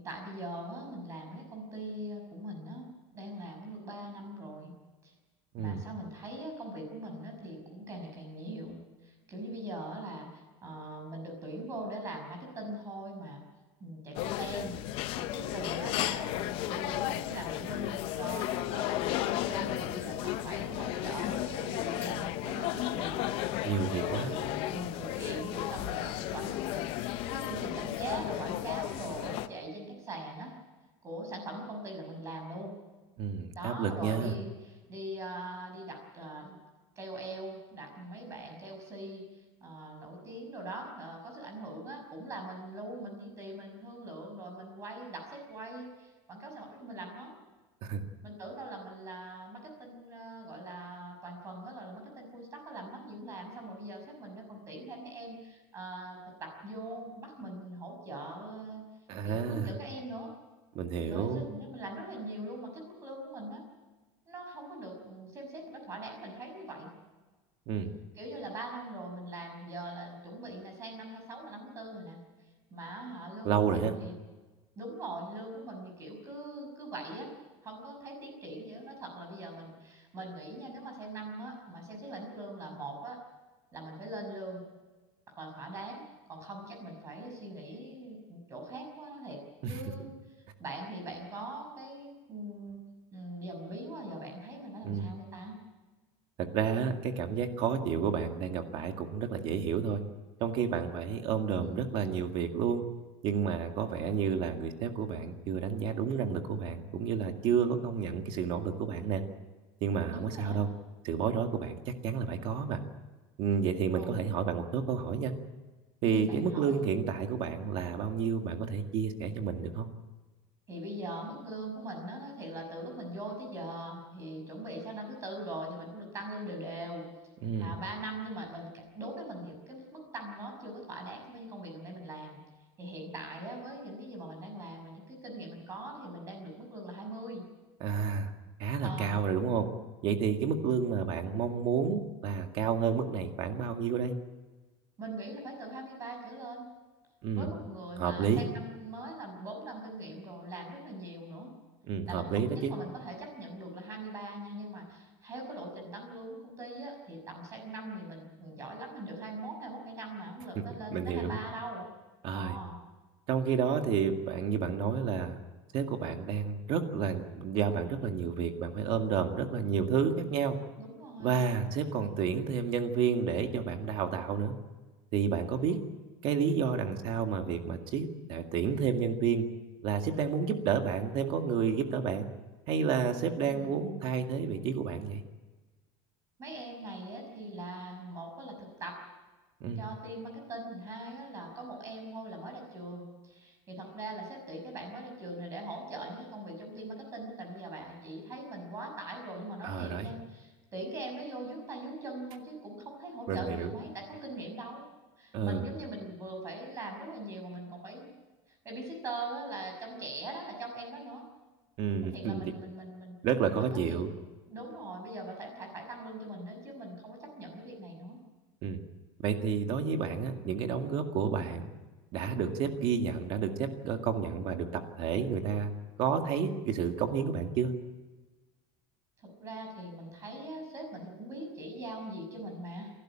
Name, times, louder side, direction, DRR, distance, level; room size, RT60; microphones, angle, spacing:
voice 1, 0.0-4.7 5.0-5.1 5.6-13.4 13.8-14.7 15.2-30.6 31.0-32.7 33.5-36.6 37.0-47.3 48.2-58.8 59.2-60.3 61.1-63.6 64.3-66.9 68.1-72.2 72.7-74.1 74.8-77.3 77.6-83.2 83.7-84.6 85.4-86.0 86.3-89.4 89.6-90.1 90.6-92.8 93.1-95.6 101.6-101.9 110.1-110.7 113.9-114.2 116.0-117.0 120.7-127.0 127.6-132.4 132.8-137.4 138.8-139.2 145.0-146.7 147.4-151.5 152.1-161.8 162.3-162.8 170.8-171.4 183.4-183.8 186.4-188.9 189.8-204.8 205.2-208.2 208.5-211.2 212.1-213.2 213.5-214.1 214.5-218.2 229.2-232.9, right 1 dB, 25° right, 3 dB, 5.9 m, -42 dB
sound 1, 14.1-29.5, left 14 dB, 50° left, 0.8 m, -34 dB
voice 2, 23.6-24.4 33.2-34.3 47.9-48.1 59.1-59.7 60.7-61.4 67.7-67.9 73.4-74.0 89.6-89.8 94.8-95.1 96.4-100.0 100.4-102.8 103.2-109.2 109.8-110.7 111.0-112.8 113.4-115.3 116.0-119.9 127.4-127.7 137.8-138.3 138.6-139.7 140.0-144.2 147.2-147.5 148.0-148.5 151.9-152.7 160.9-161.4 162.2-162.6 163.3-165.4 165.7-170.6 171.2-174.6 175.1-175.8 176.2-179.4 179.8-182.3 182.7-185.2 189.6-189.8 199.6-200.1 203.3-203.7 205.3-205.6 211.8-212.5 213.2-214.1 218.6-218.8 219.2-221.7 222.1-225.7 226.0-227.7, right 7 dB, 45° right, 6 dB, 2.0 m, -30 dB
28.5 x 12.0 x 8.9 m, 1.2 s
cardioid pair, 165°, 12 cm